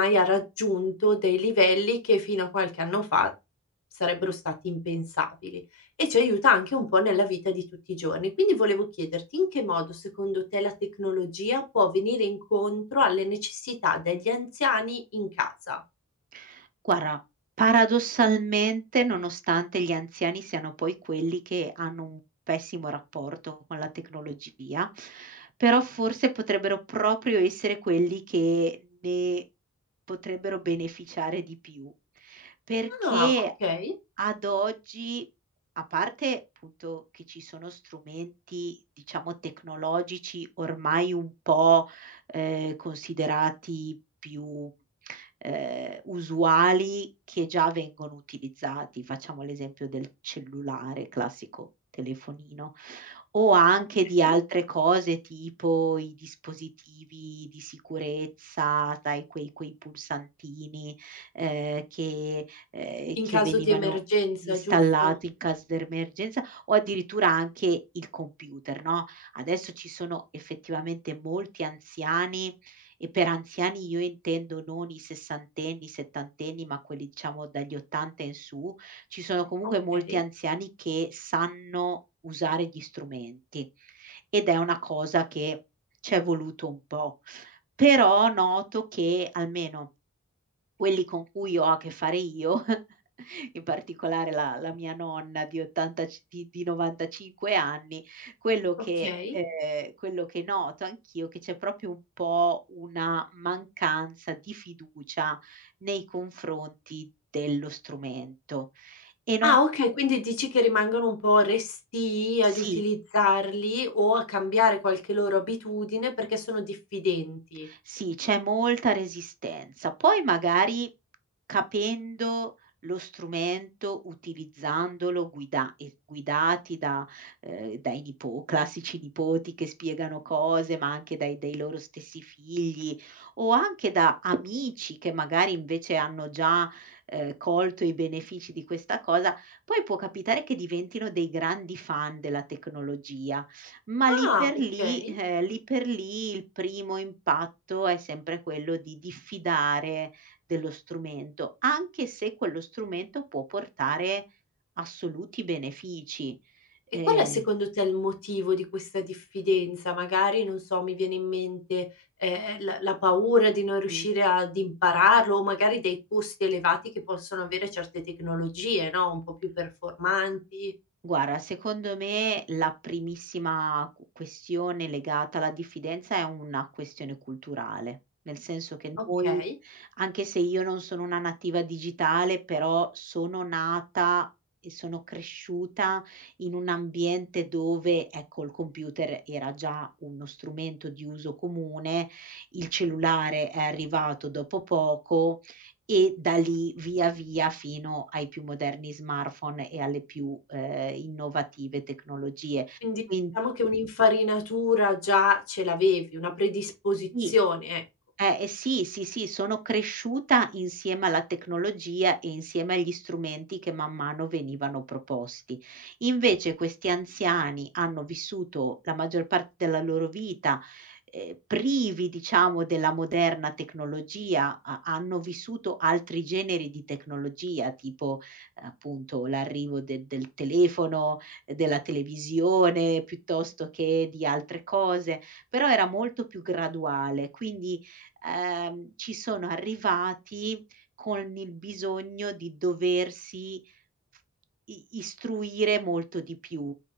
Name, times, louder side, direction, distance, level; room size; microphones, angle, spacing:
voice 1, 0.0-3.3 4.0-5.6 6.0-10.7 11.0-15.8 33.0-33.3 33.6-33.9 54.2-54.3 63.1-65.1 79.6-80.2 99.0-99.4 109.4-117.7 144.1-144.5 144.8-145.1 157.1-161.9 162.2-166.8 167.1-170.7 179.0-179.5 202.8-203.0 203.3-207.8, left 3 dB, 70° left, 1.0 m, -25 dB
voice 2, 16.3-17.2 17.6-22.2 22.5-29.4 30.1-31.9 32.3-33.5 34.2-35.2 35.9-37.0 37.3-38.7 39.1-44.0 44.2-44.7 45.1-51.7 52.0-64.0 64.4-72.8 73.1-82.0 82.2-83.7 84.0-85.6 86.0-89.9 90.8-92.8 93.2-107.1 107.3-109.6 112.6-112.8 117.6-120.9 121.5-122.5 122.8-150.1 150.5-154.2 154.8-156.4 156.9-157.4 163.9-164.1 171.0-173.9 174.2-178.0 178.3-179.4 179.7-184.3 184.6-202.8 203.1-203.3 207.1-207.3 208.2-240.6 241.0-243.6 244.7-246.7, right 4 dB, 40° right, 0.5 m, -29 dB
5.0 x 2.3 x 3.7 m
head